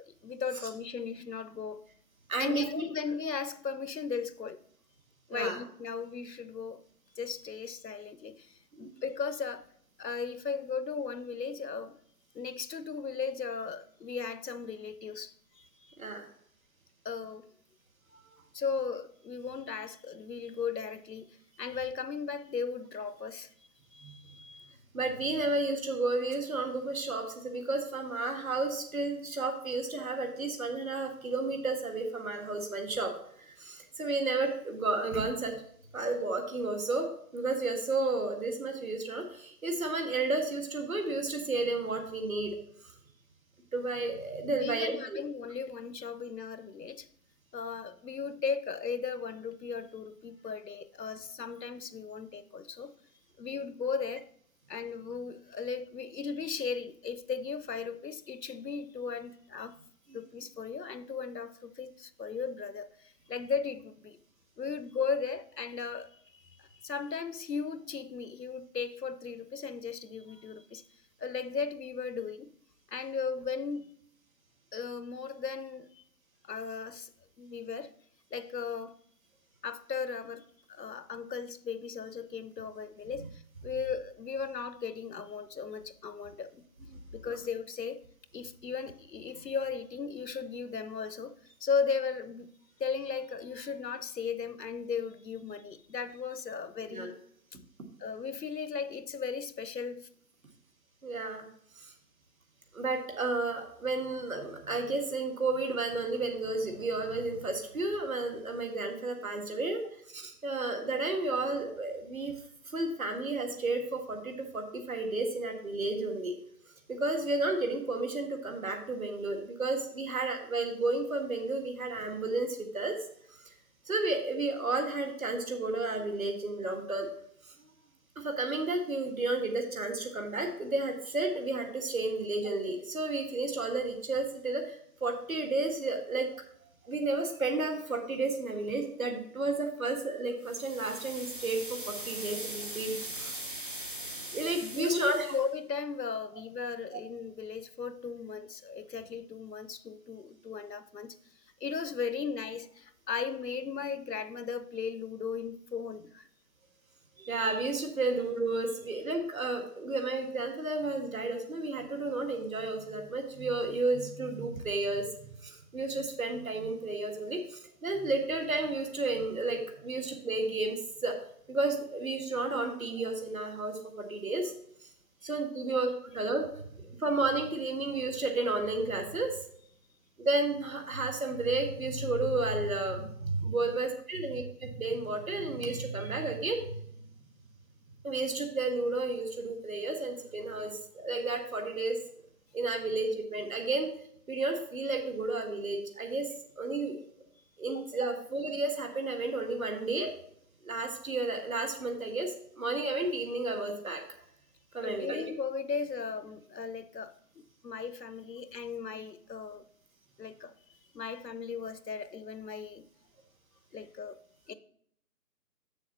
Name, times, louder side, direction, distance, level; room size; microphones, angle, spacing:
voice 1, 0.0-1.8 2.4-4.6 5.3-6.8 7.2-9.7 10.0-12.0 12.3-16.0 17.0-17.5 18.5-23.5 23.9-24.7 44.5-47.1 47.5-52.9 53.4-54.3 54.7-59.8 60.1-64.2 64.6-70.8 71.2-72.5 72.9-73.9 74.7-76.0 76.4-77.1 77.4-77.9 78.3-78.9 79.6-86.6 87.1-88.0 88.3-92.5 92.8-97.1 98.0-100.1 144.6-151.1 151.6-156.3 183.7-183.8 197.7-197.8 204.8-209.6 210.2-210.5 210.9-212.8 213.7-214.2 214.5-214.6, left 6 dB, 85° left, 0.8 m, -36 dB
voice 2, 2.3-2.6 5.3-5.6 8.8-8.9 16.0-16.3 24.0-24.1 24.9-33.1 33.4-35.6 35.9-42.6 43.7-45.2 87.3-87.4 96.8-97.1 101.0-101.5 101.8-101.9 102.7-109.8 110.1-112.4 112.7-116.3 116.9-123.0 123.9-127.1 128.2-136.4 136.8-143.4 144.3-145.3 146.9-147.0 157.2-165.1 165.4-171.2 171.5-174.5 174.8-174.9 175.2-176.5 176.8-179.3 180.2-186.8 188.0-192.0 192.5-193.9 194.3-196.3 196.6-197.0 197.6-200.1 200.6-204.0 204.7-205.3, right 2 dB, 55° right, 1.8 m, -32 dB
sound 1, 140.4-145.5, right 1 dB, 35° right, 0.7 m, -40 dB
7.4 x 6.5 x 4.2 m
figure-of-eight pair, 165°, 48 cm